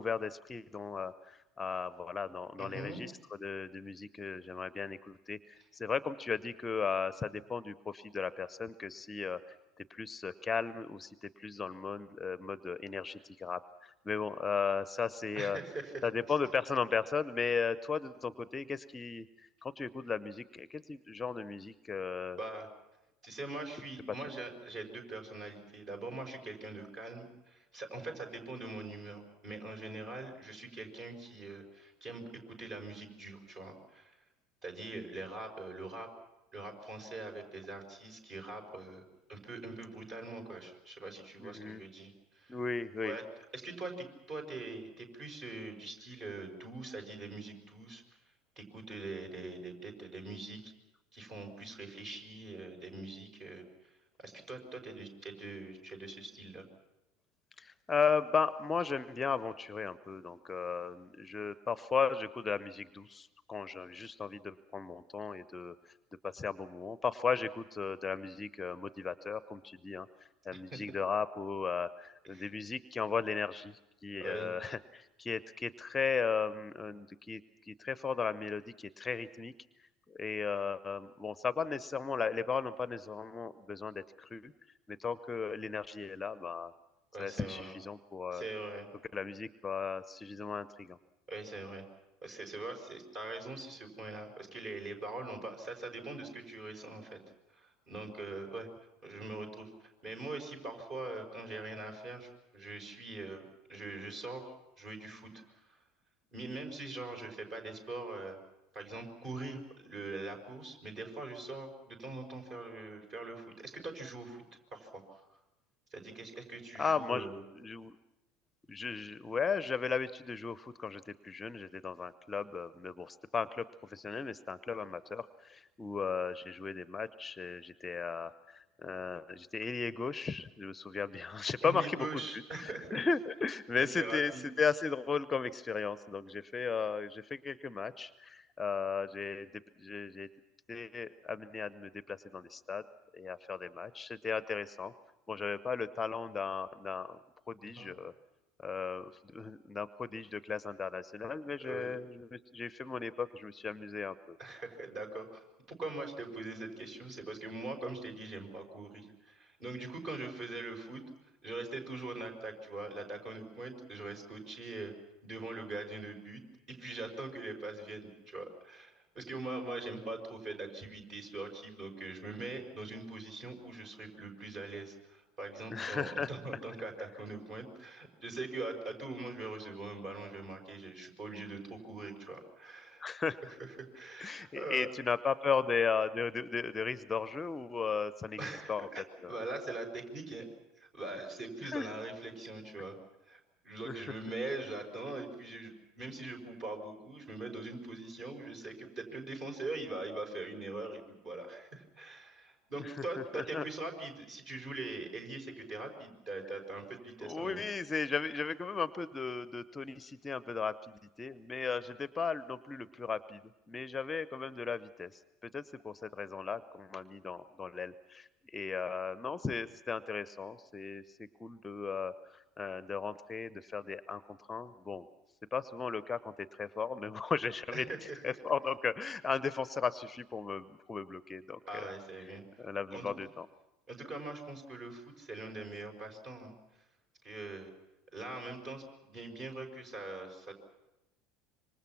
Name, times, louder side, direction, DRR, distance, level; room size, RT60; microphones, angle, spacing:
voice 1, 0.0-3.1 3.4-9.6 9.9-15.6 16.0-22.4 34.9-35.1 41.4-41.8 42.5-43.2 57.6-65.7 66.2-70.1 70.4-73.7 74.0-79.5 80.1-84.5 84.9-86.7 87.2-88.5 89.1-91.0 116.8-117.3 117.5-118.0 118.7-134.3 134.6-139.5 139.8-140.3 140.7-142.8 143.1-144.9 145.3-147.2 147.5-148.1 148.6-154.4 175.7-176.3 183.0-183.5 184.2-189.3 191.6-191.9 193.8-194.0 202.8-202.9 203.3-203.6 207.2-213.4 213.7-225.1 225.5-231.8 232.6-233.5, left 5 dB, 20° left, 15 dB, 0.7 m, -36 dB
voice 2, 2.6-3.0 15.3-16.1 22.4-22.7 23.2-34.2 34.6-36.1 36.5-42.6 43.0-43.2 43.5-48.2 48.6-50.7 51.1-53.9 54.2-56.6 70.7-70.8 72.3-72.5 74.2-74.5 87.1-87.8 88.3-88.9 91.3-91.8 92.2-97.2 97.5-98.7 99.0-105.8 106.3-108.4 108.7-114.4 114.7-115.2 115.9-117.4 131.6-133.0 133.8-134.4 147.7-148.0 151.6-152.0 154.4-161.0 161.4-164.9 165.2-166.4 166.7-183.1 183.6-184.9 188.4-189.0 189.3-190.5 190.8-193.0 193.3-207.6 227.7-228.0 231.7-232.6 232.9-233.1 233.9-236.5 237.2-237.7 238.1-240.5, right 2 dB, 40° right, 4 dB, 5.5 m, -43 dB
26.5 x 24.0 x 6.0 m, 0.97 s
figure-of-eight pair, 70°, 0 cm